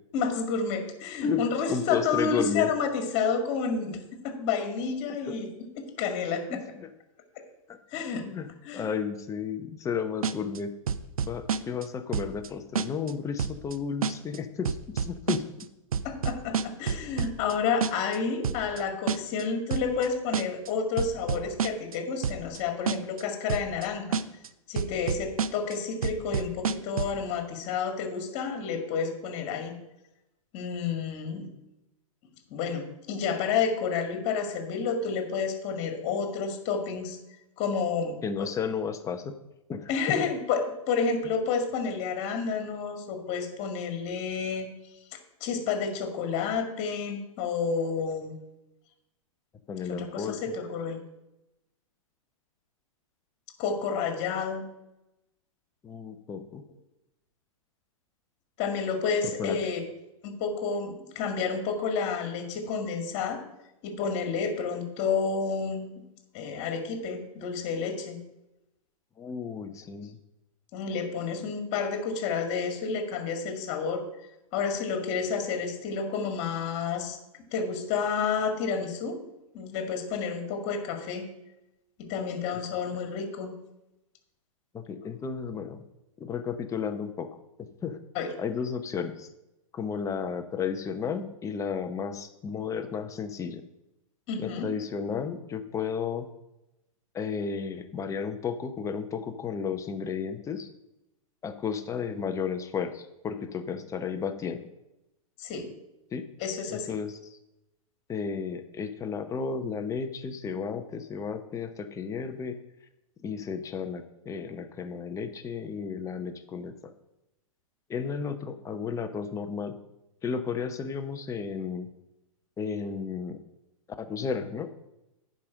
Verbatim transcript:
Más gourmet. Un Un risotto postre dulce gourmet. aromatizado con vainilla y canela. Ay, sí, será más gourmet. Va, ¿qué vas a comer de postre? No, un risotto dulce. Ahora ahí a la cocción tú le puedes poner otros sabores que a ti te gusten, o sea, por ejemplo, cáscara de naranja. Si te ese toque cítrico y un poquito aromatizado te gusta, le puedes poner ahí. Mm, bueno, y ya para decorarlo y para servirlo, tú le puedes poner otros toppings como, Que no sean uvas pasas. por, por ejemplo, puedes ponerle arándanos o puedes ponerle chispas de chocolate o ¿qué Panela en otra cosa se polvo. te ocurre? Coco rallado. Un poco. También lo puedes Chocolate. eh, un poco cambiar un poco la leche condensada y ponerle de pronto eh, arequipe, dulce de leche. Uy, sí. Le pones un par de cucharadas de eso y le cambias el sabor. Ahora, si lo quieres hacer estilo como más, ¿te gusta tiramisú? Le puedes poner un poco de café y también te da un sabor muy rico. Ok, entonces, bueno, recapitulando un poco. A ver, Hay dos opciones, como la tradicional y la más moderna, sencilla. La ujú, tradicional, yo puedo eh, variar un poco, jugar un poco con los ingredientes a costa de mayor esfuerzo, porque toca estar ahí batiendo, sí, ¿sí? eso es así. Entonces, se echa el arroz, la leche, se bate, se bate hasta que hierve y se echa la, eh, la crema de leche y la leche condensada. En el otro hago el arroz normal, que lo podría hacer, digamos, en, en arrocera, ¿no?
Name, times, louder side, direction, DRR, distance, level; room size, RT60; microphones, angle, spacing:
voice 1, 0.1-4.0 4.2-5.5 5.8-6.6 7.4-7.5 7.9-8.3 8.6-8.9 16.0-24.2 24.7-29.7 30.5-31.5 32.5-37.2 37.6-38.2 39.9-44.7 45.4-48.4 49.9-51.0 53.6-54.6 58.6-59.8 60.2-63.4 63.8-65.9 66.3-68.2 70.7-74.0 74.5-77.2 77.5-79.2 79.5-81.3 82.0-83.5 88.1-88.3 94.3-94.7 105.4-105.7 106.4-106.9, left 5 dB, 40° left, 5 dB, 2.1 m, -30 dB
voice 2, 1.2-2.7 5.3-5.4 6.5-6.9 7.7-7.8 8.2-8.5 8.7-10.7 11.3-15.4 38.2-39.3 39.7-40.3 49.7-50.6 55.8-56.6 59.2-59.6 69.2-70.2 82.7-82.8 84.7-85.8 86.2-87.3 87.6-88.0 88.4-89.3 89.7-93.6 94.4-96.3 97.1-100.7 101.4-104.6 106.1-106.2 106.7-107.4 108.1-112.6 113.2-116.9 117.9-119.7 120.2-121.9 122.6-123.4 124.0-124.7, left 6 dB, 15° left, 7 dB, 0.9 m, -33 dB
sound 1, 10.2-10.6 10.9-11.9 12.1-12.5 12.8-13.1 13.4-13.7 14.0-14.4 14.7-15.6 15.9-17.5 17.8-18.2 18.4-18.8 19.1-19.4 19.7-20.1 20.3-20.7 21.0-22.0 22.2-22.6 22.9-23.2 23.5-23.9 24.1-24.5 24.8-25.7 26.0-27.2, right 6 dB, 80° right, 0.6 m, -29 dB
9.7 x 5.3 x 6.3 m, 0.91 s
hypercardioid pair, 115°, 18 cm